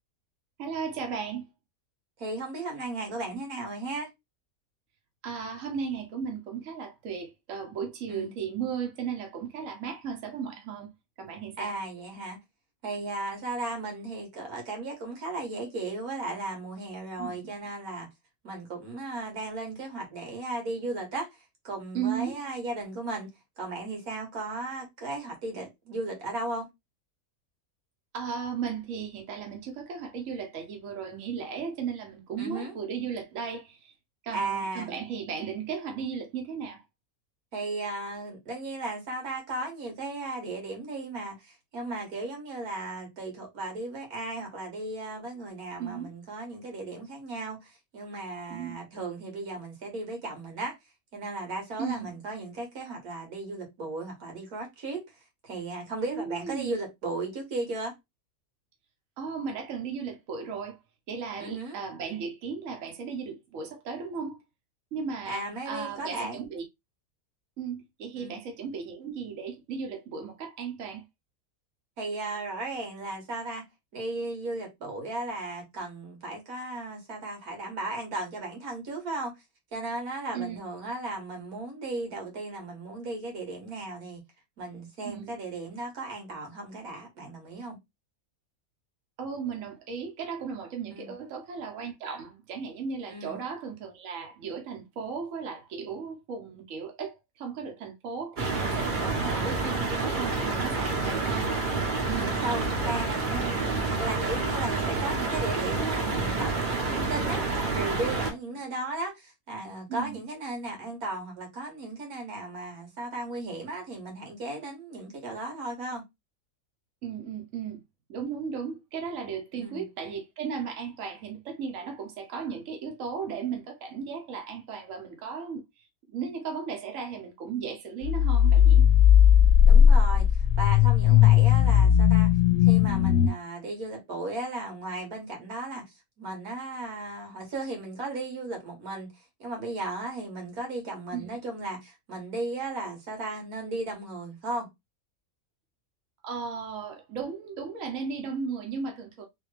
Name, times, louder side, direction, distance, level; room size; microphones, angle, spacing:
voice 1, 0.6-1.5 5.2-11.8 17.2-17.5 21.9-22.4 28.1-33.9 34.2-36.8 45.8-46.1 48.5-48.8 51.8-52.1 56.1-56.8 59.2-60.8 61.1-64.4 64.9-66.6 67.6-71.0 80.3-80.6 85.0-85.4 89.2-98.9 99.4-101.6 102.1-102.4 104.6-104.9 109.9-110.2 117.0-117.8 118.1-128.9 131.1-131.3 141.1-141.3 146.2-149.3, right 6 dB, 65° right, 1.1 m, -36 dB
voice 2, 2.2-4.1 8.1-8.3 11.6-12.4 12.8-18.1 18.4-23.3 23.6-26.7 32.4-32.7 34.3-34.9 37.5-50.7 51.1-55.0 55.4-57.9 61.4-61.8 65.3-66.5 68.2-68.4 72.0-73.6 73.9-79.3 79.7-84.2 84.6-87.8 90.9-91.1 93.1-93.4 99.0-99.6 102.2-103.5 103.9-106.5 106.9-116.0 119.5-119.8 129.6-130.3 130.6-132.3 132.6-135.8 136.2-144.7, right 2 dB, 90° right, 1.9 m, -36 dB
sound 1, 98.4-108.3, right 3 dB, 40° right, 0.8 m, -28 dB
Logan's Run, 128.0-133.3, left 9 dB, 70° left, 0.9 m, -18 dB
3.4 x 2.7 x 3.2 m
omnidirectional pair, 1.5 m